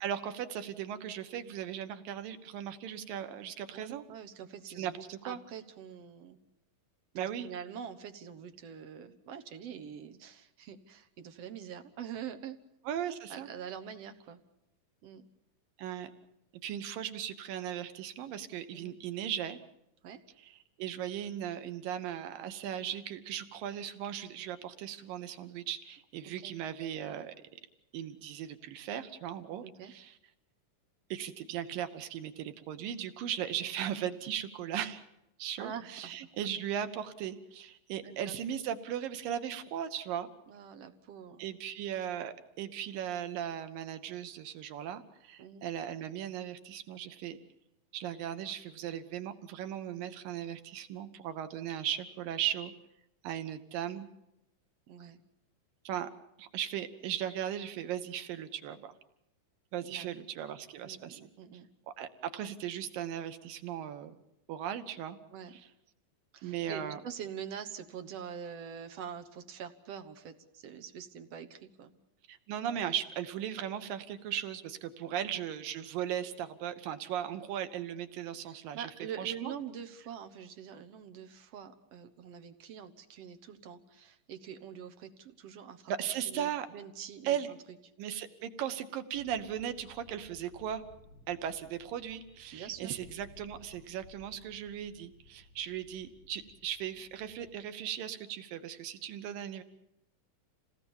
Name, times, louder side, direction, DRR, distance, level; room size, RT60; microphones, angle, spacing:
voice 1, 0.0-4.0 4.8-5.4 7.1-7.5 12.9-13.5 15.8-16.1 16.6-19.6 20.8-27.6 27.9-30.1 31.1-35.0 35.4-40.3 41.4-47.4 47.9-52.7 53.2-54.1 55.8-56.1 56.4-58.9 59.7-61.2 62.0-64.1 64.5-65.2 66.4-67.0 72.3-78.9 79.2-79.5 85.9-86.7 87.2-87.5 88.0-90.8 91.3-99.6, right 10 dB, 85° right, 9 dB, 3.0 m, -37 dB
voice 2, 3.7-6.4 7.2-12.6 13.3-14.4 15.0-15.3 18.7-19.0 20.0-20.2 26.2-26.5 29.6-29.9 33.6-33.7 35.6-36.2 38.0-38.4 40.5-41.4 45.4-45.7 54.9-55.2 59.8-60.2 60.8-61.7 65.3-65.5 66.3-71.9 75.0-75.1 78.5-85.9 86.3-87.6 92.5-92.9, right 8 dB, 60° right, 8 dB, 1.9 m, -45 dB
atomic bomb, 89.1-97.5, left 2 dB, 65° left, 7.4 m, -58 dB
27.5 x 18.5 x 7.2 m, 0.86 s
omnidirectional pair, 3.9 m